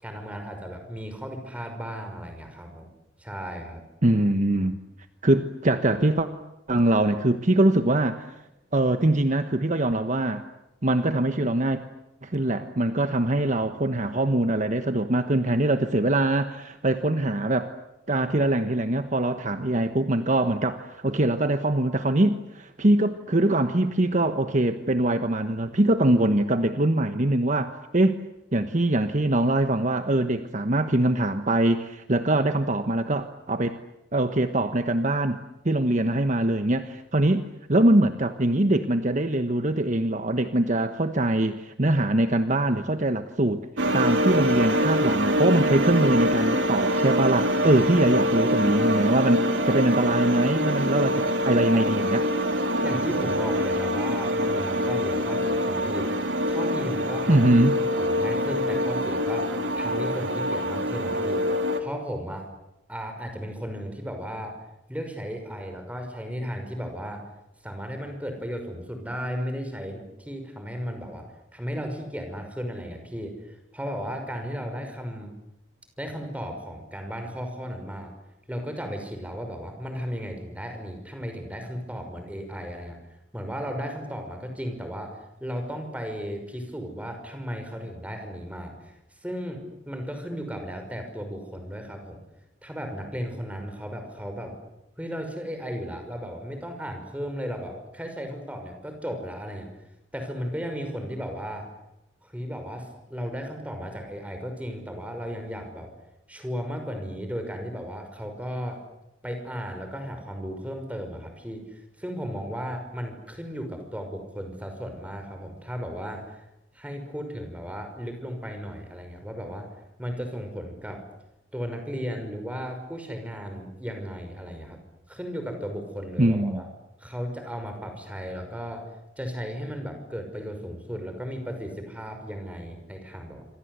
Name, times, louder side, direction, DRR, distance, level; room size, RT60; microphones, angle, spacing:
voice 1, 0.0-2.9 3.2-3.8 52.8-56.1 56.4-57.5 58.0-59.5 59.8-61.4 61.8-62.5 62.9-64.5 64.9-67.2 67.6-71.2 71.5-75.3 76.0-78.1 78.5-83.0 83.3-88.9 89.2-92.2 92.6-94.6 95.0-99.7 100.1-101.7 102.2-105.9 106.3-108.8 109.2-116.4 116.7-119.7 120.0-121.0 121.5-124.8 125.1-126.7 127.0-128.8 129.2-133.5, equal, 5° right, 5 dB, 5.8 m, -35 dB
voice 2, 4.0-4.8 5.2-6.3 6.7-8.3 8.7-10.4 10.8-11.8 12.2-17.7 18.1-28.2 28.5-33.8 34.1-35.4 35.6-43.6 43.9-52.3 57.3-57.8 126.2-126.6, right 1 dB, 40° right, 9 dB, 1.2 m, -23 dB
sound 1, 43.8-61.8, equal, 75° right, 3.0 m, -25 dB
27.0 x 26.0 x 8.2 m, 0.90 s
head